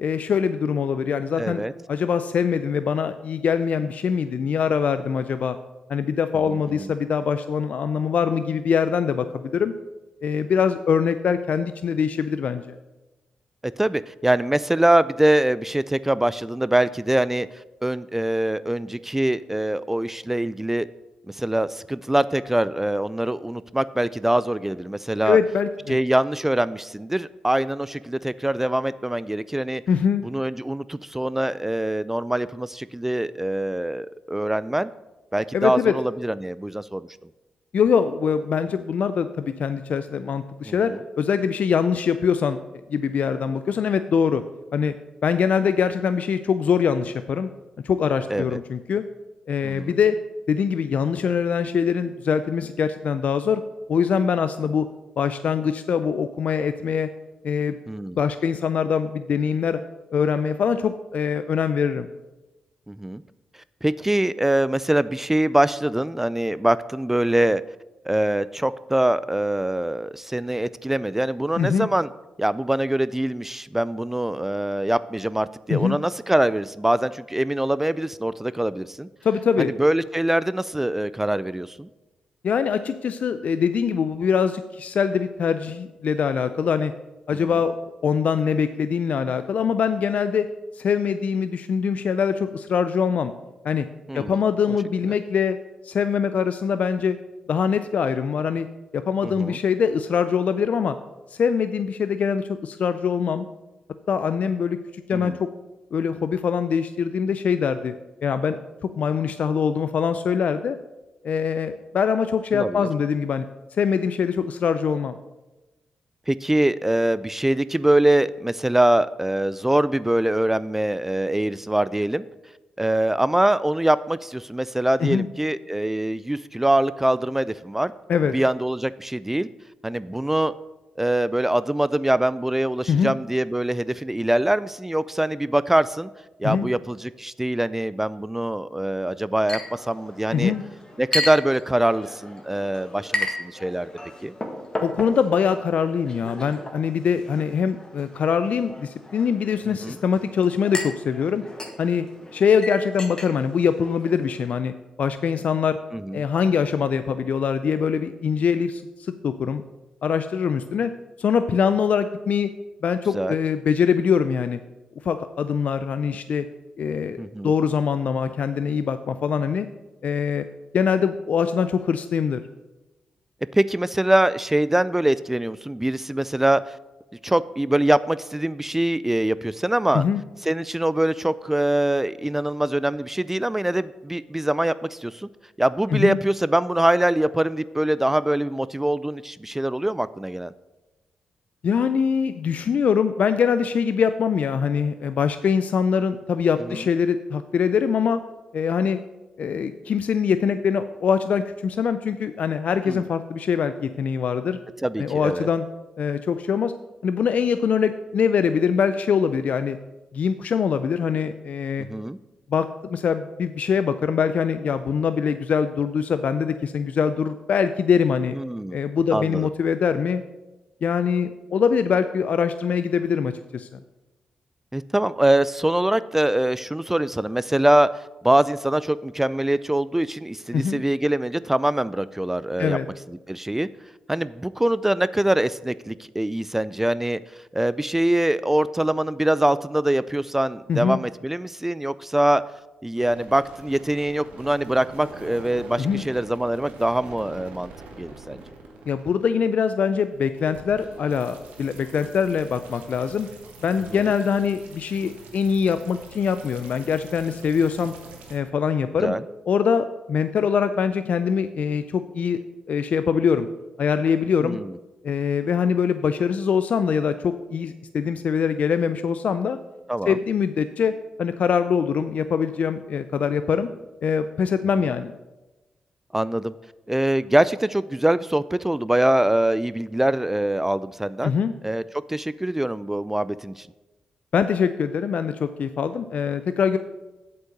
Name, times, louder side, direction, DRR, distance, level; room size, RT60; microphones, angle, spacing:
voice 1, 0.0-1.6 1.9-5.6 5.9-9.7 10.2-12.6 25.2-26.0 29.9-30.2 35.5-35.9 37.7-42.6 42.9-44.4 44.7-44.9 45.2-47.5 47.8-49.0 49.5-50.2 50.5-53.6 53.9-54.9 55.2-57.1 57.4-57.8 58.2-59.8 60.1-62.1 71.6-71.9 75.7-76.0 79.2-79.7 82.4-86.9 87.3-87.7 88.0-90.5 90.7-93.3 93.6-93.9 94.1-95.6 95.8-97.2 97.5-98.7 98.9-101.0 101.3-103.5 104.1-105.5 105.9-107.9 108.2-110.8 111.2-113.5 113.8-115.2 125.0-125.3 128.1-128.3 132.9-133.1 136.4-136.7 140.3-140.6 144.8-151.4 151.8-152.1 152.3-154.7 155.0-155.8 156.1-159.6 160.0-160.9 161.2-162.5 162.8-164.6 165.0-166.5 166.8-169.7 170.0-170.4 170.7-172.4 179.9-180.2 185.9-186.2 191.6-198.2 198.5-199.0 199.4-204.6 205.0-205.7 206.0-206.7 207.0-209.8 210.1-211.9 212.5-218.3 218.7-220.2 220.8-223.7 230.5-230.8 232.6-232.9 240.7-241.0 245.8-246.0 248.9-253.3 253.6-257.9 258.3-259.1 259.5-262.4 262.7-263.5 263.8-264.6 265.0-269.6 270.1-270.9 271.2-273.7 274.0-275.1 281.2-281.5 284.3-286.8, left 7 dB, 65° left, 11 dB, 0.4 m, -23 dB
voice 2, 1.4-1.7 6.5-6.9 13.8-17.5 17.8-20.9 21.3-25.4 25.9-29.8 30.2-34.9 35.3-37.1 40.7-41.0 48.3-48.6 49.6-50.0 57.9-58.2 62.9-63.2 63.8-67.6 68.1-72.1 72.4-79.1 79.6-81.9 87.4-87.5 94.1-94.3 99.2-99.6 105.1-105.4 112.5-112.9 116.3-122.2 122.8-127.9 128.3-129.5 129.8-130.5 131.0-136.1 136.4-140.5 141.0-143.9 144.2-144.3 149.7-150.0 155.9-156.2 163.1-163.4 167.2-167.5 173.5-176.8 177.2-180.0 180.4-185.3 185.6-190.5 196.7-196.8 202.9-203.0 204.8-205.5 211.9-212.2 218.3-218.8 219.1-219.5 224.7-227.9 228.2-232.8 233.3-233.7 234.1-237.2 237.5-242.4 242.8-247.7 248.0-248.4 253.9-254.1 259.0-259.2 264.4-264.7 269.9-270.2 274.8-274.9 276.1-276.5 276.9-281.3 281.6-281.8 282.1-283.7, right 1 dB, 10° right, 16 dB, 0.3 m, -23 dB
Chink clink, 139.5-154.5, left 2 dB, 30° left, 1.7 m, -35 dB
sound 1, 243.0-258.4, right 3 dB, 85° right, 1.3 m, -45 dB
7.9 x 5.4 x 6.5 m, 1.1 s
supercardioid pair, 45°, 3 cm